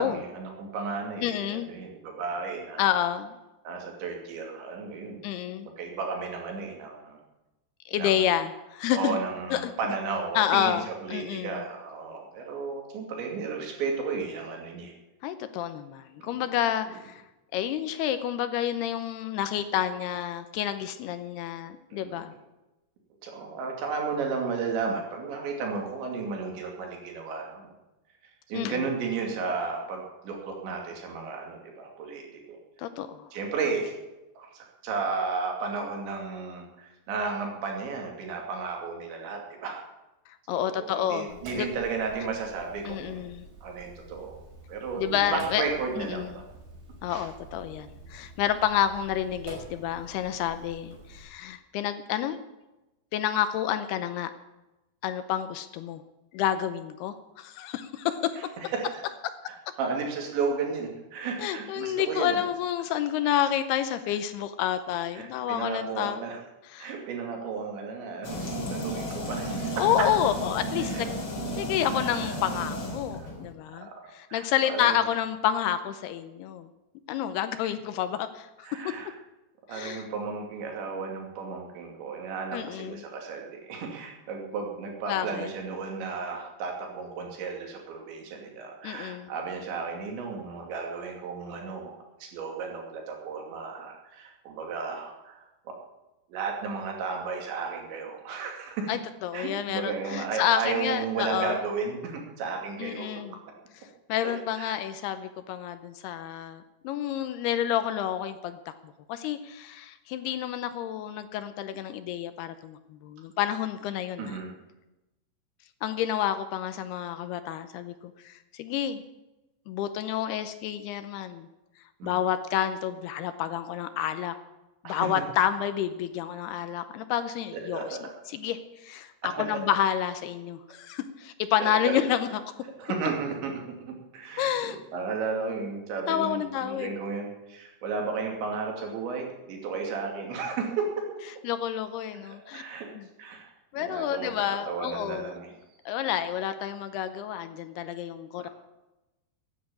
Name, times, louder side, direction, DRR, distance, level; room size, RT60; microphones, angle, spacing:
voice 1, 0.0-2.9 3.6-5.2 5.6-7.2 7.9-8.2 8.9-14.9 16.2-16.3 21.9-22.3 23.2-27.7 28.5-32.6 33.3-33.9 34.4-39.8 40.6-43.2 43.6-44.4 44.7-46.4 47.1-47.3 58.4-59.0 59.5-62.4 63.2-63.4 65.1-66.4 66.8-70.1 70.8-71.1 72.0-72.3 73.1-73.3 73.8-73.9 74.3-75.1 78.6-79.1 79.7-95.8 96.3-98.9 99.3-103.1 104.2-104.8 114.2-114.5 122.0-122.2 124.8-125.1 127.5-128.0 129.4-129.5 131.6-132.0 132.8-133.6 133.9-141.1 142.5-142.9 143.2-143.5 143.8-144.3 144.7-145.5 148.4-148.5, right 5 dB, 75° right, 1 dB, 4.8 m, -34 dB
voice 2, 1.2-1.7 2.8-3.4 5.2-5.7 7.9-9.2 9.5-9.7 10.3-11.6 15.2-17.2 17.5-22.3 28.5-28.8 32.8-33.3 40.5-41.7 42.9-43.5 45.0-45.6 46.0-46.3 47.0-52.4 53.1-54.3 55.0-56.0 56.3-58.3 61.4-66.2 66.7-66.9 69.8-71.1 71.5-76.7 77.1-78.7 79.7-80.0 82.5-83.0 85.1-85.5 88.8-89.3 98.9-101.6 102.8-103.4 104.1-108.6 109.1-114.4 115.8-117.9 118.2-119.0 119.7-121.5 122.0-124.3 124.9-127.9 128.3-132.3 134.4-134.8 136.1-136.9 141.4-142.6 142.9-143.1 143.7-145.4 145.9-148.5, left 10 dB, 80° left, 11 dB, 2.5 m, -29 dB
Sink (filling or washing), 41.3-51.2, right 2 dB, 55° right, 7.5 m, -47 dB
sound 1, 68.2-73.5, equal, 35° left, 3.2 m, -33 dB
14.5 x 10.5 x 8.6 m, 1.0 s
omnidirectional pair, 5.2 m